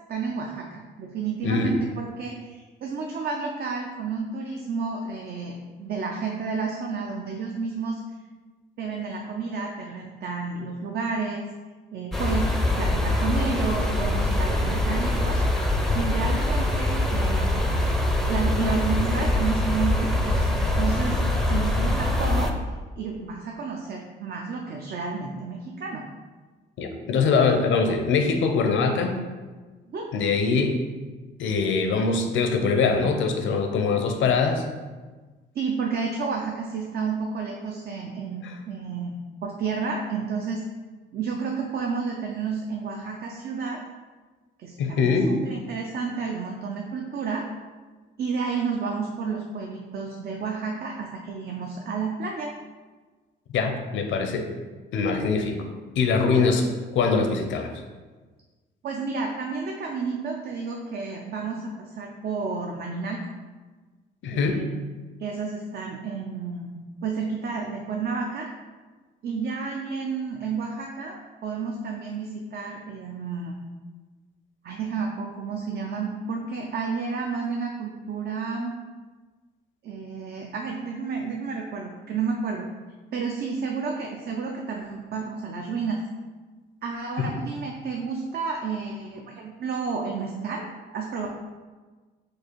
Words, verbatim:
están en Oaxaca, definitivamente, Mm. porque es mucho más local, con un turismo eh, de la gente de la zona, donde ellos mismos te venden la comida, te rentan los lugares, eh, puedes platicar con ellos, puedes montar el mercadito y realmente eh, las, las necesidades no son muy costosas. Entonces, nos gusta todo y vas a conocer más lo que es realmente mexicano. Ya. Entonces, va- vamos a ir México, Cuernavaca, Ujú. de ahí eh, vamos, tenemos que volver, ¿no? Tenemos que hacer como unas dos paradas. Sí, porque de hecho Oaxaca sí está un poco lejos en, en, eh, por tierra, entonces yo creo que podemos detenernos en Oaxaca ciudad, que es también Ujú. súper interesante, hay un montón de cultura, y de ahí nos vamos por los pueblitos de Oaxaca hasta que lleguemos a la playa. Ya, me parece magnífico. ¿Y las ruinas, cuándo las visitamos? Pues mira, también de caminito te digo que vamos a pasar por Malinalco, Ujú. eh, que esas están en, pues cerquita de Cuernavaca, y ya ahí en, en Oaxaca podemos también visitar, em, ay, déjame acuerdo cómo se llaman, porque ahí era más bien la cultura, eh, ay, déjame, déjame recuerdo, porque no me acuerdo, pero sí, seguro que, seguro que también pasamos a las ruinas. Ahora, dime, ¿te gusta, eh, por ejemplo, el mezcal? ¿Has probado?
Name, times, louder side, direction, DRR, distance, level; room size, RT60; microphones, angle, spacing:
voice 1, 0.1-8.0 8.8-11.5 11.9-12.5 12.8-15.4 15.9-17.7 18.3-22.5 23.0-26.0 29.9-30.1 35.5-39.2 39.4-40.6 41.1-43.8 44.6-47.4 48.2-52.5 56.4-56.6 58.8-63.2 64.3-64.7 65.2-66.8 67.0-68.5 69.2-73.6 74.6-78.8 79.8-82.7 83.1-86.0 86.8-90.6 90.9-91.3, right 5 dB, 50° right, 1 dB, 0.5 m, -31 dB
sound 1, 12.1-22.5, left 1 dB, ahead, 0.5 m, -24 dB
voice 2, 26.8-29.2 30.1-30.8 31.4-34.6 38.4-38.5 44.8-45.3 53.5-54.5 54.9-55.6 56.0-56.6 56.9-57.8 64.2-64.6, left 4 dB, 75° left, 5 dB, 0.6 m, -23 dB
4.6 x 2.4 x 4.5 m, 1.3 s
cardioid pair, 90°, 20 cm